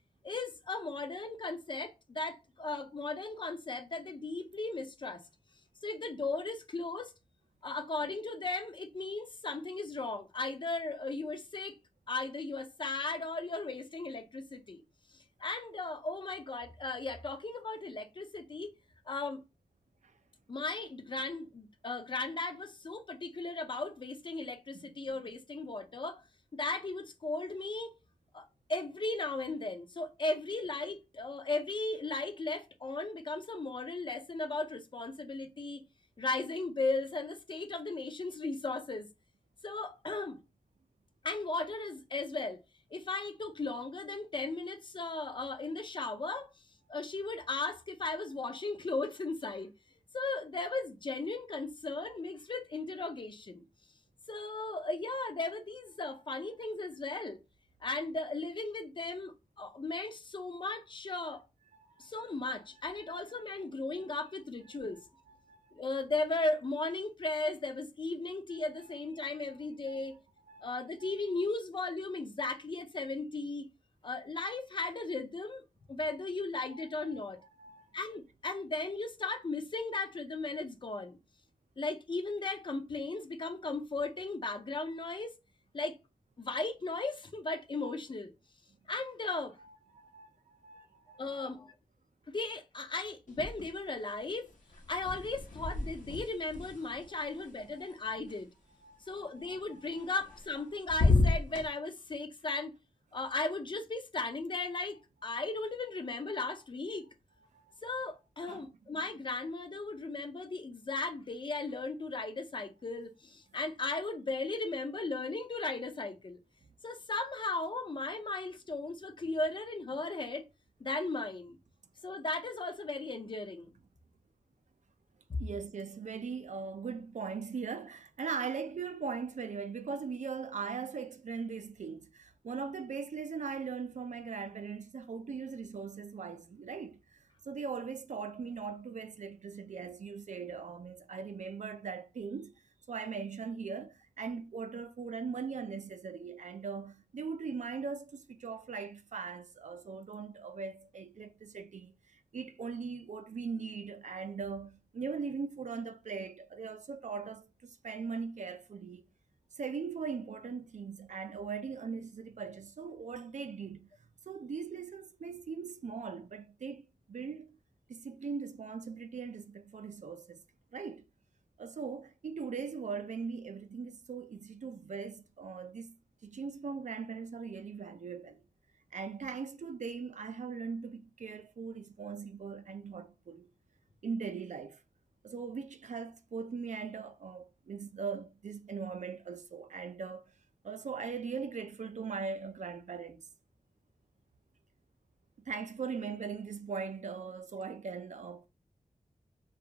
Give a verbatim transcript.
is a modern concept that uh, modern concept that they deeply mistrust. So if the door is closed, uh, according to them, it means something is wrong. Either uh, you are sick, either you are sad, or you're wasting electricity. And uh, oh my god, uh, yeah, talking about electricity, um, my grand uh, granddad was so particular about wasting electricity or wasting water that he would scold me uh, every now and then. So every light uh, every light left on becomes a moral lesson about responsibility, rising bills, and the state of the nation's resources. So and water as, as well. If I took longer than ten minutes uh, uh, in the shower, uh, she would ask if I was washing clothes inside. So there was genuine concern mixed with interrogation. So uh, yeah, there were these uh, funny things as well. And uh, living with them uh, meant so much, uh, so much. And it also meant growing up with rituals. Uh, there were morning prayers, there was evening tea at the same time every day, uh, the T V news volume exactly at seventy. Uh, life had a rhythm whether you liked it or not. And and then you start missing that rhythm when it's gone. Like even their complaints become comforting background noise, like white noise but emotional. And uh, um, they I when they were alive, I always thought that they remembered my childhood better than I did. So they would bring up something I said when I was six, and uh, I would just be standing there like I don't even remember last week. So um, my grandmother would remember the exact day I learned to ride a cycle, and I would barely remember learning to ride a cycle. So somehow my milestones were clearer in her head than mine. So that is also very endearing. Yes, yes, very uh, good points here, and I like your points very much because we all I also explain these things. One of the best lesson I learned from my grandparents is how to use resources wisely, right? So they always taught me not to waste electricity, as you said. Uh, means I remembered that things, so I mentioned here, and water, food, and money unnecessary, and uh, they would remind us to switch off light fans, uh, so don't uh, waste electricity. Eat only what we need, and uh, never leaving food on the plate. They also taught us to spend money carefully, saving for important things, and avoiding unnecessary purchase. So, what they did. So, these lessons may seem small, but they build discipline, responsibility, and respect for resources, right? Uh, So, in today's world, when we everything is so easy to waste, uh, these teachings from grandparents are really valuable. And thanks to them, I have learned to be careful, responsible, and thoughtful in daily life. So, which helps both me and uh, uh, means uh, this environment also. And uh, uh, so, I am really grateful to my uh, grandparents. Thanks for remembering this point, uh, so I can uh,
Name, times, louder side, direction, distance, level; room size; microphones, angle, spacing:
voice 1, 0.2-5.2 5.8-7.1 7.6-11.8 12.1-14.8 15.4-18.7 19.1-19.4 20.5-26.2 26.5-27.9 28.3-35.8 36.2-39.1 39.6-40.4 41.2-42.6 42.9-46.5 46.9-49.7 50.1-53.6 54.3-57.4 57.8-61.4 62.0-65.0 65.7-70.2 70.6-73.7 74.0-75.6 75.9-77.4 77.9-81.2 81.8-85.4 85.7-86.0 86.4-88.3 88.9-89.6 91.2-91.7 92.3-94.5 94.9-98.5 99.0-102.7 103.1-107.1 107.8-116.4 116.8-120.5 120.8-121.6 122.0-123.7, left 3 dB, 35° left, 0.5 m, -36 dB
voice 2, 62.0-62.3 63.0-63.5 64.0-65.6 68.6-69.6 69.9-70.2 70.5-71.2 76.7-77.9 89.3-91.5 97.0-98.4 98.8-99.5 99.7-100.1 100.5-100.7 105.4-105.5 107.0-107.1 107.4-107.5 108.5-108.7 119.9-120.0 125.4-142.5 142.9-159.0 159.5-163.9 164.3-167.6 167.9-170.4 170.7-171.1 171.6-175.9 176.2-178.4 178.9-183.5 184.0-184.8 185.2-190.2 190.6-193.2 195.5-198.5, right 5 dB, 60° right, 0.4 m, -40 dB
sound 1, 93.3-94.0 94.3-98.4 100.0-100.6 100.9-101.7, left 3 dB, 70° left, 0.8 m, -32 dB
2.4 x 2.3 x 2.8 m
wide cardioid pair, 80°, 14 cm